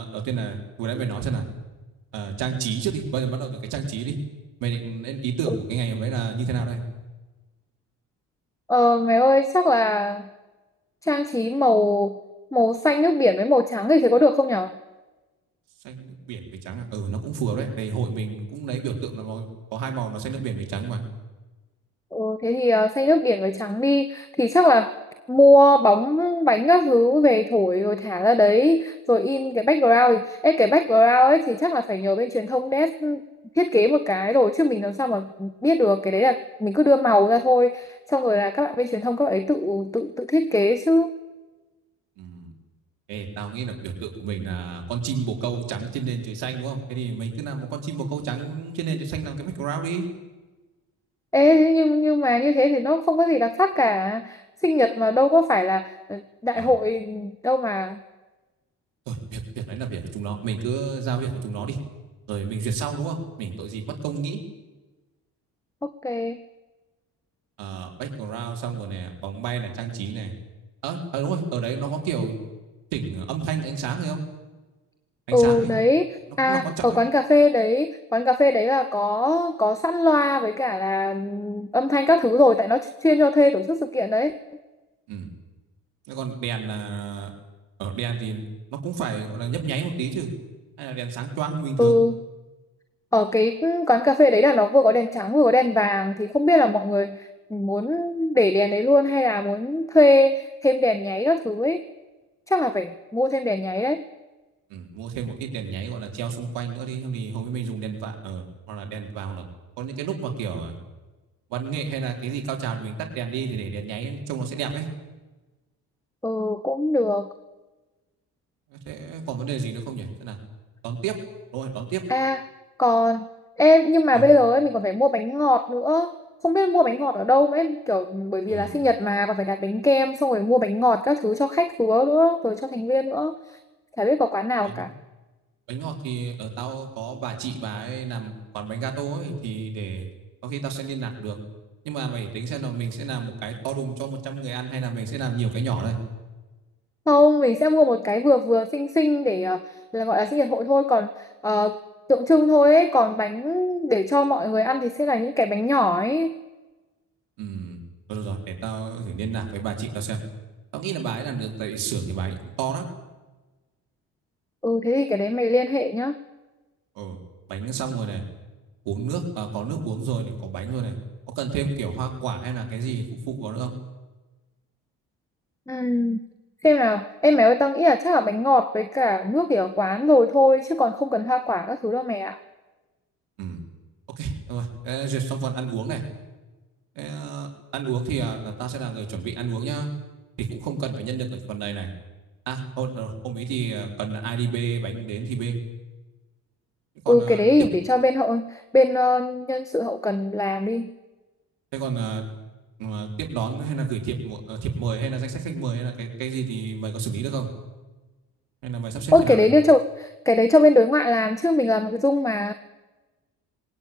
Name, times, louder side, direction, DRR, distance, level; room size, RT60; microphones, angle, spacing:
voice 1, 0.0-1.5 2.1-4.2 4.6-6.8 15.8-21.0 42.2-42.5 43.1-50.1 56.6-56.7 59.1-61.8 62.3-64.4 67.6-70.3 70.8-72.4 72.9-74.2 75.3-75.8 76.4-77.0 85.1-85.3 86.1-87.3 87.8-88.4 88.8-90.3 90.8-92.0 104.7-109.4 109.8-110.7 111.5-114.9 118.7-120.4 120.8-121.2 121.5-122.0 124.1-124.2 128.5-128.8 134.6-134.9 135.7-140.1 140.4-141.4 141.8-146.0 157.4-157.8 158.1-160.2 160.7-162.9 167.0-167.2 167.5-168.2 168.8-171.0 171.4-173.7 183.4-183.6 184.2-186.0 187.0-189.9 190.4-191.9 192.5-195.6 197.0-197.7 201.7-202.2 202.8-207.5 208.6-209.5, right 6 dB, 85° right, 3 dB, 4.3 m, -30 dB
voice 2, 8.7-10.3 11.0-12.2 12.5-14.7 22.1-24.9 25.3-33.2 33.5-41.1 51.3-58.0 65.8-66.4 75.3-76.1 76.4-84.3 91.8-92.1 93.1-101.8 102.5-104.0 116.2-117.3 122.1-122.4 122.8-123.3 123.6-126.1 126.4-133.3 134.0-134.9 147.1-151.8 152.1-156.3 164.6-166.1 175.7-176.2 176.6-182.4 197.1-200.9 209.1-212.5, left 1 dB, 10° left, 11 dB, 1.3 m, -20 dB
22.0 x 19.0 x 9.0 m, 1.1 s
supercardioid pair, 75°, 41 cm